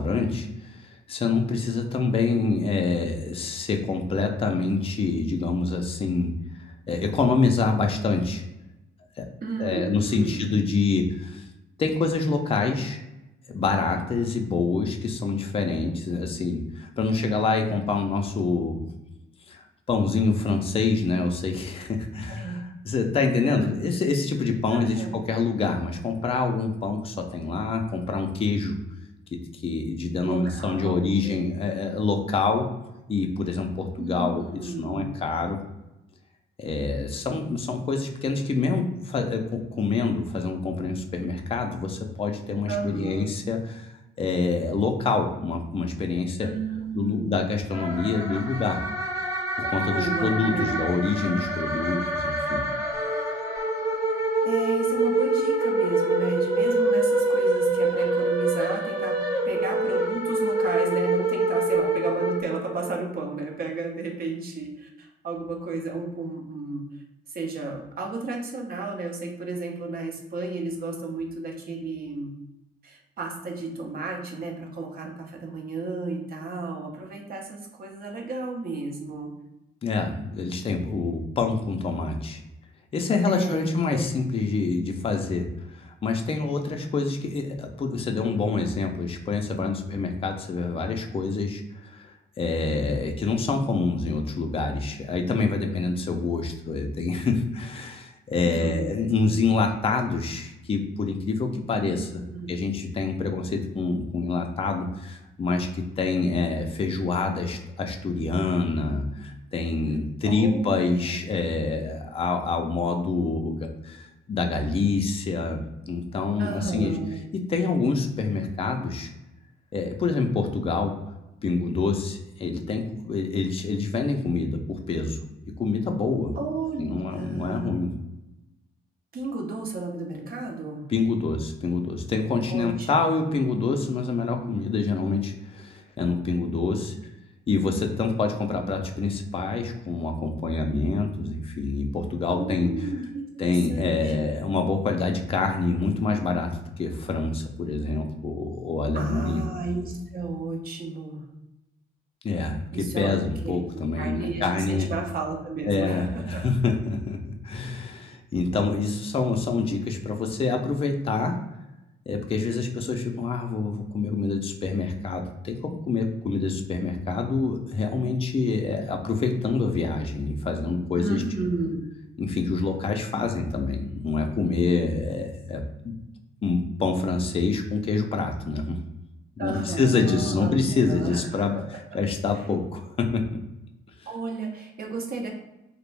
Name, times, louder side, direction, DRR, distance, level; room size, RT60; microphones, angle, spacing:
voice 1, 0.0-8.4 9.2-9.3 9.6-11.4 11.8-13.0 13.5-18.9 19.5-22.6 22.9-28.8 29.5-32.7 33.1-35.6 36.6-43.9 44.2-46.5 46.9-48.8 49.6-52.7 79.8-82.4 82.9-102.2 102.5-116.9 117.5-119.1 119.7-120.9 121.4-125.2 125.4-126.4 126.8-127.9 130.9-136.9 137.5-142.7 143.4-149.4 152.2-152.7 152.9-154.9 155.7-161.4 162.1-171.2 172.2-175.9 176.4-178.8 179.4-181.5 181.9-183.3, left 4 dB, 30° left, 4 dB, 0.4 m, -26 dB
voice 2, 9.4-10.5 17.1-17.8 22.3-22.6 23.4-23.7 24.7-25.1 30.2-31.5 34.0-35.1 42.7-43.3 46.4-47.4 49.8-50.9 54.4-59.2 59.4-66.9 67.3-72.3 72.8-79.3 83.3-84.1 98.4-98.9 101.7-102.5 110.2-111.5 116.4-117.2 126.3-127.7 129.1-130.8 132.5-132.9 142.4-144.3 148.9-151.2 152.7-153.1 153.4-153.6 154.0-156.4 170.9-171.8 179.4-181.6 184.1-185.3, right 3 dB, 50° right, 2 dB, 0.6 m, -33 dB
sound 1, 47.7-63.0, right 2 dB, 15° right, 0.8 m, -25 dB
2.4 x 2.1 x 3.1 m, 0.94 s
cardioid pair, 90°, 20 cm